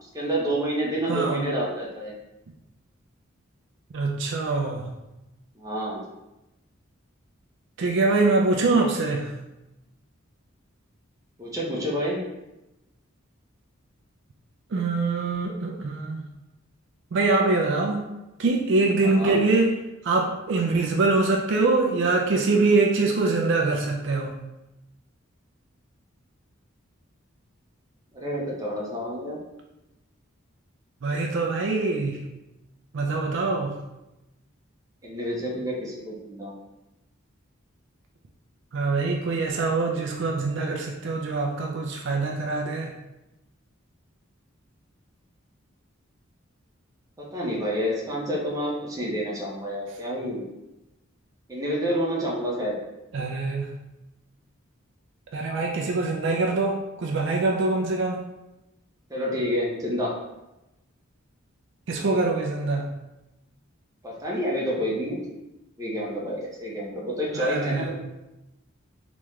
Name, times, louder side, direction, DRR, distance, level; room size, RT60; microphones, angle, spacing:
voice 1, 0.0-2.1 5.6-6.0 11.4-12.2 19.0-19.4 28.1-29.4 35.0-36.5 47.2-50.5 51.5-52.7 59.1-60.1 64.0-65.2 65.8-67.9, equal, 15° right, -4 dB, 0.8 m, -29 dB
voice 2, 1.1-1.5 3.9-4.9 7.8-9.3 14.7-16.3 17.1-18.1 18.4-19.7 20.0-24.4 31.0-32.3 32.9-33.8 38.7-42.9 53.1-53.8 55.3-58.2 61.9-62.9 67.3-67.9, right 3 dB, 60° right, 1 dB, 0.4 m, -24 dB
3.5 x 3.1 x 3.2 m, 0.96 s
head